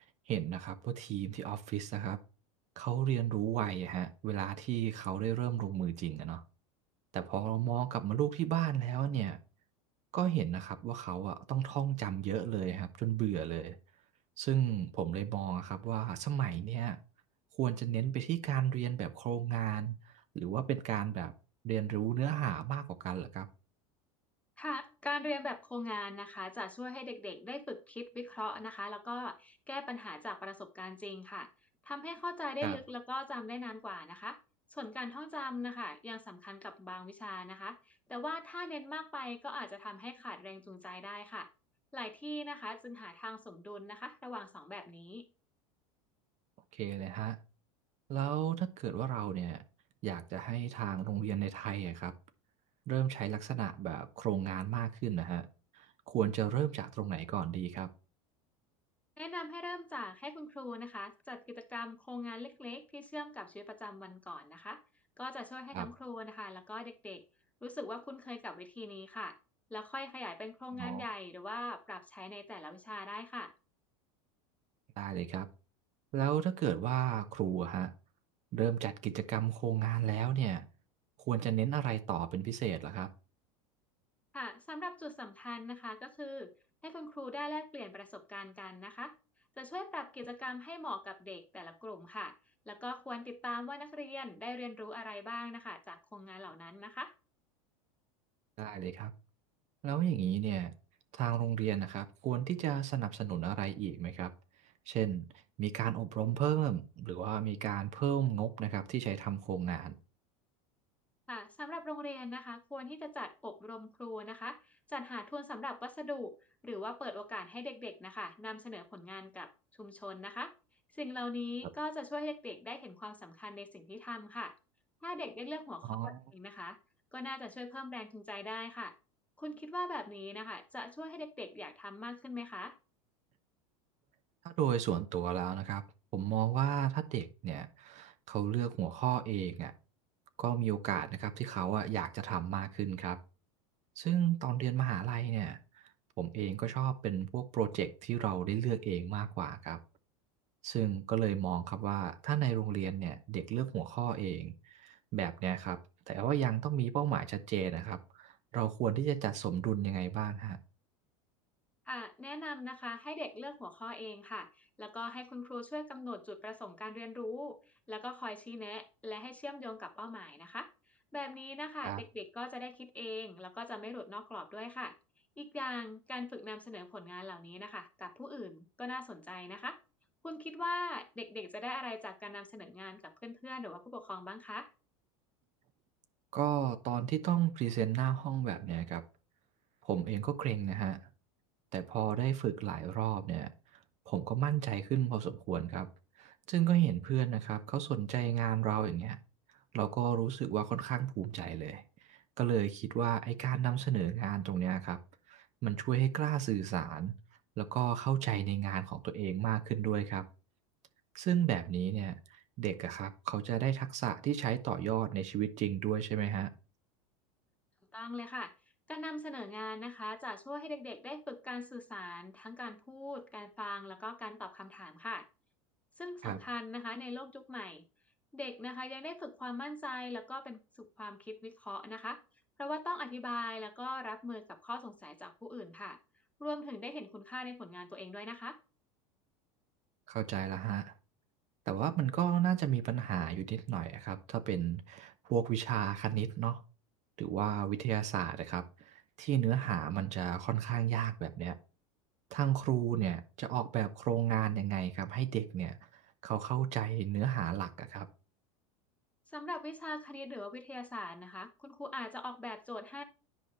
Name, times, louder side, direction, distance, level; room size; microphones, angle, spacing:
voice 1, 0.3-2.2 2.8-6.4 7.1-9.4 10.1-13.8 14.4-17.0 17.6-21.3 21.6-23.5 32.6-32.8 46.7-47.4 48.1-49.6 50.0-52.1 52.9-55.5 55.7-57.9 65.7-65.9 70.8-71.0 75.0-75.5 76.1-77.9 78.5-80.7 81.3-83.1 98.6-99.1 99.8-100.7 101.1-104.3 104.9-105.2 105.6-110.0 125.9-126.2 134.4-135.8 136.1-139.7 140.4-143.2 144.0-145.6 146.2-149.8 150.6-155.8 156.1-160.6 171.8-172.0 186.3-189.0 189.8-191.0 191.7-193.5 194.1-195.9 196.2-199.2 199.7-201.8 202.1-205.0 205.3-207.1 207.6-210.3 211.1-216.5 226.2-226.4 240.1-240.9 241.7-246.6 247.2-251.6 252.3-258.1, right 11 dB, 45° right, 0.9 m, -33 dB
voice 2, 24.6-31.5 31.8-34.4 34.7-41.5 41.9-45.3 59.2-64.8 65.2-67.2 67.6-69.4 69.7-73.5 84.3-86.5 86.8-89.1 89.6-92.4 92.7-97.1 111.3-116.3 116.6-119.5 119.8-120.5 120.9-124.6 125.0-126.8 127.1-128.9 129.4-132.8 161.9-167.6 167.9-170.7 171.1-175.0 175.4-179.8 180.2-184.7 217.9-218.5 218.9-225.3 226.0-227.8 228.3-232.2 232.6-236.0 236.4-238.6 259.3-263.0, left 2 dB, 10° left, 0.9 m, -42 dB
10.5 x 5.0 x 3.1 m
supercardioid pair, 115°, 17 cm